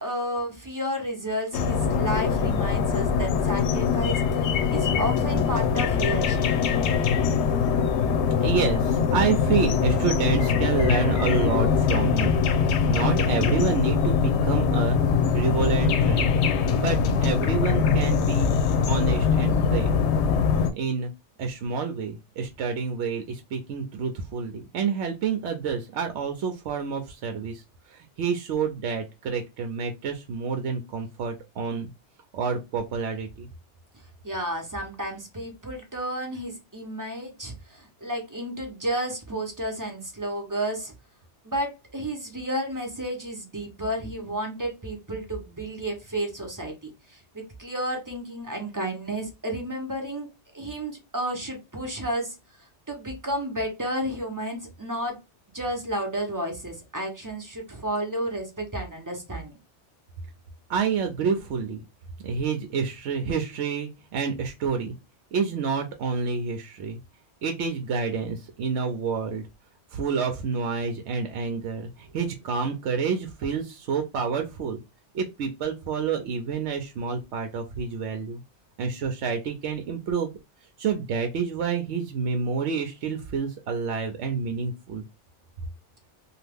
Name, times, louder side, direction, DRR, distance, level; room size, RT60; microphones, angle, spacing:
voice 1, 0.0-6.7 34.2-40.9 41.4-50.3 50.5-52.4 52.9-55.2 55.5-59.6, right 1 dB, 20° right, 2 dB, 0.7 m, -32 dB
sound 1, 1.5-20.7, left 6 dB, 75° left, 0.8 m, -23 dB
voice 2, 8.4-12.4 12.9-15.0 15.3-16.3 16.7-18.5 18.9-19.9 20.8-21.1 21.4-27.6 27.9-31.9 32.3-33.5 60.7-61.8 62.2-64.9 65.3-67.0 67.4-69.4 69.9-74.8 75.1-78.4 78.8-80.3 80.8-85.0, right 5 dB, 80° right, 5 dB, 0.9 m, -28 dB
2.8 x 2.3 x 3.4 m, 0.24 s
omnidirectional pair, 1.2 m